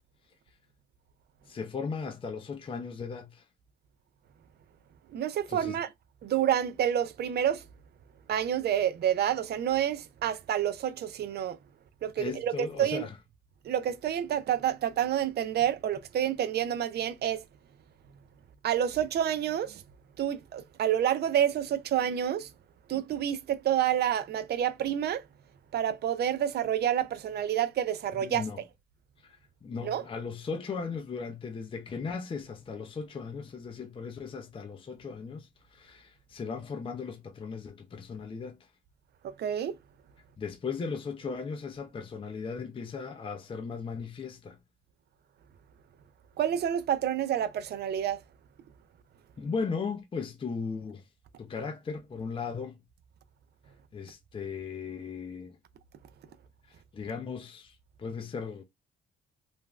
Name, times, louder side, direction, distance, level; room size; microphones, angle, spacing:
voice 1, 1.5-3.4 5.5-5.8 12.2-13.2 28.1-28.6 29.2-38.7 40.4-44.6 49.4-51.1 51.4-52.8 53.9-55.6 56.9-58.6, left 5 dB, 25° left, 0.5 m, -37 dB
voice 2, 5.1-5.9 6.2-7.6 8.3-11.6 12.0-13.0 13.6-17.4 18.6-19.8 20.2-22.5 22.9-25.2 25.7-28.5 29.8-30.0 39.2-39.8 46.4-48.2, right 10 dB, 55° right, 0.4 m, -28 dB
2.9 x 2.4 x 2.3 m
cardioid pair, 90°, 20 cm